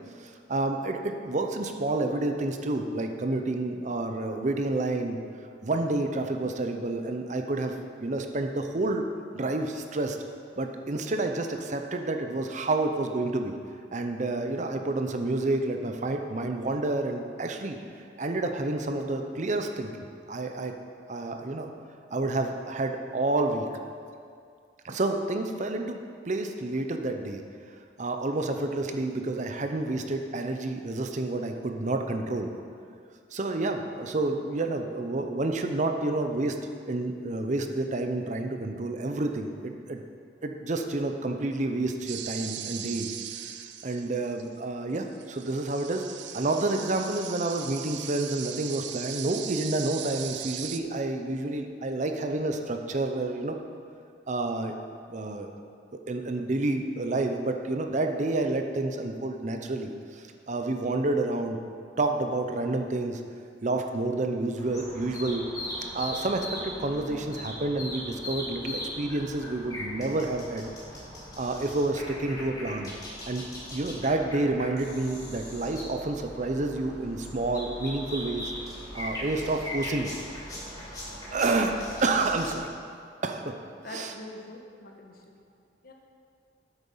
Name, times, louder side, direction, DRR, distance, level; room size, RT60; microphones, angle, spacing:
voice 1, 0.2-5.2 5.6-7.7 8.0-9.0 9.3-10.2 10.6-13.5 13.9-17.8 18.2-19.9 20.3-20.7 21.1-21.7 22.1-23.7 24.8-27.4 28.0-32.5 33.3-36.6 36.9-40.0 40.4-43.1 43.8-46.1 46.3-53.6 54.3-54.7 55.1-55.5 56.1-61.6 62.0-63.2 63.6-65.4 65.9-70.7 71.4-72.9 73.3-78.5 78.9-80.1 81.3-82.7 83.2-83.6 83.9-84.1, right 2 dB, 45° right, 5 dB, 0.7 m, -29 dB
sound 1, 42.1-44.6 44.9-50.8, right 10 dB, 85° right, 0.5 m, -39 dB
sound 2, 64.6-82.6, left 1 dB, 20° left, 2.8 m, -39 dB
voice 2, 83.8-85.4 85.8-85.9, left 2 dB, 55° left, 0 dB, 1.4 m, -43 dB
8.4 x 8.2 x 5.5 m, 2.2 s
head